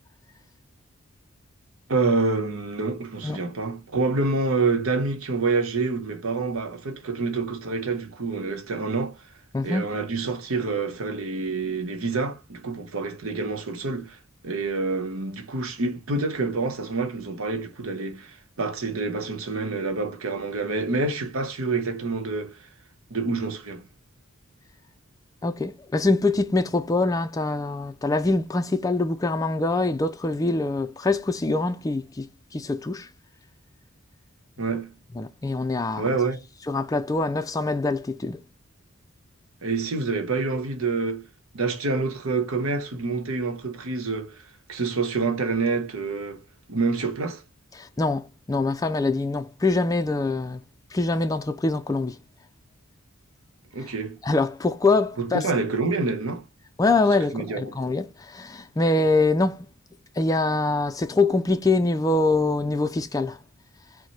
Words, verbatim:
Euh, non, je m'en souviens Non. pas. Probablement euh, d'amis qui ont voyagé ou de mes parents. Bah, en fait, quand on était au Costa Rica, du coup, on est resté un an et Mhm. on a dû sortir euh, faire les, les visas, du coup, pour pouvoir rester légalement sur le sol. Et euh, du coup, je- peut-être que mes parents, c'est à ce moment-là qu'ils nous ont parlé du coup d'aller partir, d'aller passer une semaine là-bas pour Caramanga. Mais, mais je suis pas sûr exactement de, de où je m'en souviens. Ok. Bah, c'est une petite métropole, hein. T'as, t'as la ville principale de Bucaramanga et d'autres villes euh, presque aussi grandes qui, qui, qui se touchent. Ouais, Voilà. Et on est à, ouais, ouais. sur un plateau à neuf cents mètres d'altitude. Et si vous n'avez pas eu envie de d'acheter un autre euh, commerce ou de monter une entreprise, euh, que ce soit sur Internet euh, ou même sur place? Non, non, ma femme, elle a dit non, plus jamais de, plus jamais d'entreprise en Colombie. Ok. Alors pourquoi? Votre Parce... elle est colombienne, elle, non? Ouais, ouais, C'est ouais, ce elle que est, tu me co- dis. elle est colombienne. Mais non, il y a, c'est trop compliqué niveau, niveau fiscal.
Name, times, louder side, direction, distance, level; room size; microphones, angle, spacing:
voice 1, 1.9-9.2 9.6-14.2 14.4-22.6 23.1-23.9 34.6-34.9 36.0-36.5 39.6-41.3 41.5-44.4 44.7-47.4 53.7-54.2 55.2-56.4 57.3-57.8, right 3 dB, 80° right, 0.9 m, -27 dB
voice 2, 9.5-9.9 25.4-32.3 32.5-33.1 35.2-36.1 36.7-38.4 47.8-50.6 50.9-52.2 54.2-55.5 56.8-59.7 60.2-63.4, left 3 dB, 15° left, 0.3 m, -24 dB
4.7 x 2.1 x 4.1 m
head